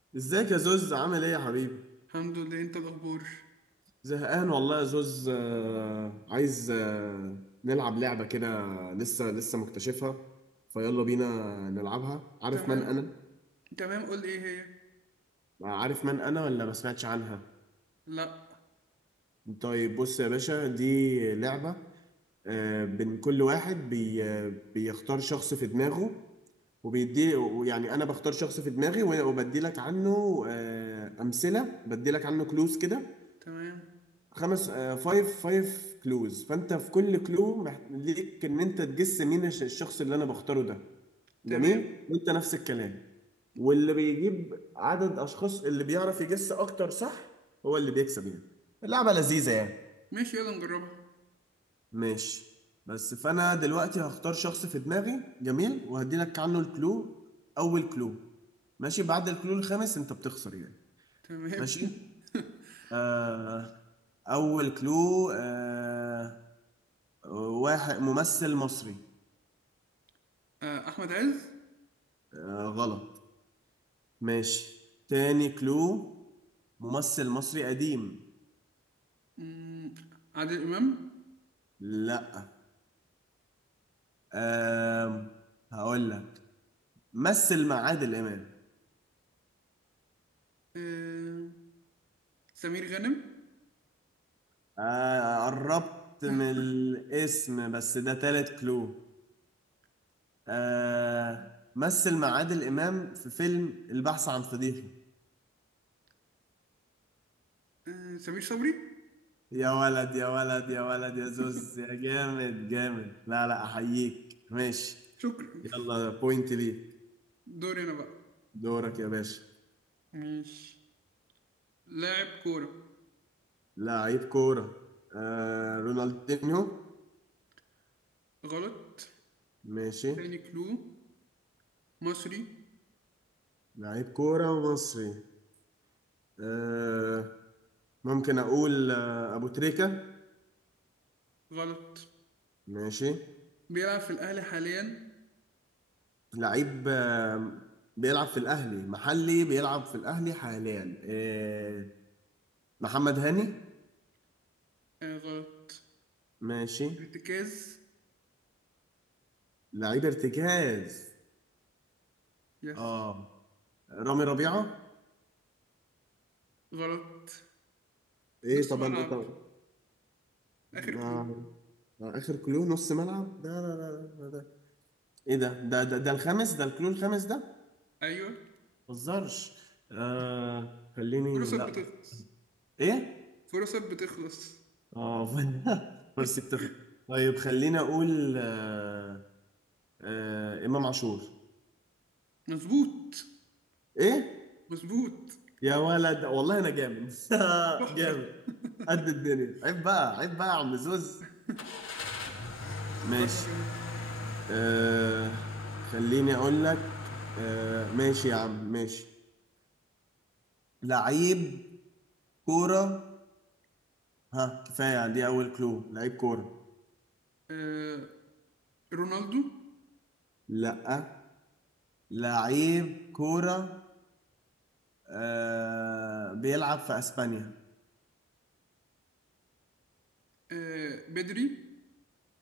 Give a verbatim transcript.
ازيك يا زوز؟ عامل ايه يا حبيبي؟ الحمد لله. انت الاخبار؟ زهقان والله يا زوز. آه، عايز آه، نلعب لعبة كده. لسه لسه مكتشفها. فيلا بينا نلعبها. عارف من تمام. انا؟ تمام، قول ايه هي؟ عارف من انا ولا ما سمعتش عنها؟ لا. طيب بص يا باشا، دي لعبة. آه، بين كل واحد بي آه، بيختار شخص في دماغه. وبيدي يعني انا بختار شخص في دماغي وبدي لك عنه آه، امثلة، بدي لك عنه كلوز كده. تمام. خمس آه، فايف فايف كلوز. فانت في كل كلو مح- ليك ان انت تجس مين الش- الشخص اللي انا بختاره ده. تمام. جميل، وانت نفس الكلام. واللي بيجيب عدد اشخاص اللي بيعرف يجس اكتر صح هو اللي بيكسب يعني. اللعبة لذيذة يعني. ماشي، يلا نجربها. ماشي. بس فانا دلوقتي هختار شخص في دماغي، جميل، وهدي لك عنه الكلو. اول كلو. ماشي، بعد الكلو الخامس انت بتخسر يعني. تمام. ماشي. آه اول كلو. آه واحد ممثل مصري. آه، احمد عز. آه غلط. ماشي. تاني كلو. ممثل مصري قديم. مم، عادل امام. لا. آه هقول لك. مثل مع عادل إمام. آه، سمير غانم. آه قربت من الاسم بس ده تالت كلو. آه مثل مع عادل إمام في فيلم البحث عن فضيحة. آه، سمير صبري. يا ولد يا ولد يا ولد يا زوز يا جامد جامد، لا لا أحييك. ماشي. شكرا. يلا بوينت ليك. دوري انا بقى. دورك يا باشا. ماشي. لاعب كورة. لاعب كورة. آه رونالدينيو. غلط. ماشي. تاني كلو. مصري. لاعب كورة مصري. آه ممكن أقول آه أبو تريكة. غلط. ماشي. بيلعب في الاهلي حاليا. لعيب آه بيلعب في الأهلي محلي، بيلعب في الأهلي حاليا. آه محمد هاني. آه، غلط. ماشي. ارتكاز. لعيب ارتكاز. يس. اه رامي ربيعة. غلط. ايه نص طب انا ملعب. طب. آخر كلو. آه. آه. اخر كلو نص ملعب. ده ده ده, ده, ده. ايه ده ده ده, ده الخامس، ده الكلو الخامس ده. أيوه. متهزرش. آه خليني فرصك لا. بتخلص. ايه. فرصك بتخلص. اه بس اتفق. طيب خليني اقول آه آه امام عاشور. مظبوط. ايه. مظبوط. يا ولد والله انا جامد تحفة. جامد. قد الدنيا. عيب بقى عيب بقى يا عم زوز. ماشي. وريني. آه خليني اقول لك. آه ماشي يا عم ماشي. لعيب كورة. ها كفاية يعني، دي اول كلو لعيب كورة. آه، رونالدو. لا. لعيب كورة. آه بيلعب في اسبانيا. آه، بدري.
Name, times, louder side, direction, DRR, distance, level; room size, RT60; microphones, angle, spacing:
voice 1, 0.1-1.8 4.0-10.2 10.7-13.1 15.6-17.4 19.5-21.8 22.4-26.1 26.8-33.1 34.3-40.8 41.4-43.0 43.6-47.3 47.6-48.4 48.8-49.7 51.9-52.4 52.9-57.1 57.6-58.2 58.8-60.7 61.6-61.9 62.9-63.7 64.3-66.3 67.2-69.0 72.3-73.0 74.2-74.7 75.1-76.0 76.8-78.2 81.8-82.5 84.3-85.3 85.7-86.3 87.1-88.5 94.8-95.9 96.2-98.9 100.5-101.5 101.8-104.8 109.5-114.1 114.5-114.9 115.7-116.8 118.5-119.4 123.8-124.7 125.1-126.7 129.6-130.2 133.8-135.2 136.4-137.3 138.0-140.0 142.7-143.2 146.3-147.5 148.0-151.9 152.8-153.6 156.4-157.0 159.7-161.0 162.7-163.3 163.9-164.7 168.4-169.3 170.8-171.4 172.0-174.4 175.3-177.4 178.9-179.6 179.9-180.7 181.0-181.7 182.8-183.1 184.9-185.9 186.2-186.7 187.1-189.2 190.0-191.3 194.0-194.3 195.6-198.2 198.9-201.2 203.0-203.5 204.5-205.5 205.9-206.8 207.1-209.0 210.8-211.6 212.5-213.0 214.3-216.5 220.5-221.1 222.1-223.8 225.1-227.5, right 2 dB, 20° right, 11 dB, 0.5 m, -30 dB
voice 2, 2.1-3.4 12.5-12.9 13.7-14.8 18.1-18.4 33.5-33.9 41.5-41.9 50.1-51.0 61.3-62.0 62.3-63.0 70.6-71.5 79.4-80.0 80.3-81.1 90.7-91.6 92.6-93.3 96.3-96.8 107.9-108.9 111.4-111.7 115.2-115.9 117.5-118.1 120.1-120.7 121.9-122.7 128.4-129.1 130.2-130.9 132.0-132.5 141.5-142.0 143.7-145.0 155.0-155.8 157.0-157.8 162.6-162.9 166.7-167.4 168.5-169.2 170.7-171.3 178.0-178.4 180.2-180.3 181.3-182.2 183.5-184.6 186.2-186.7 192.5-193.3 194.7-195.3 197.8-198.2 198.6-198.9 201.2-201.7 203.0-203.6 217.5-218.1 218.9-219.6 230.5-231.6, right 3 dB, 45° right, 11 dB, 0.8 m, -35 dB
Car / Engine starting, 201.6-208.4, left 2 dB, 85° left, 1.6 m, -38 dB
24.5 x 9.4 x 5.3 m, 1.0 s
head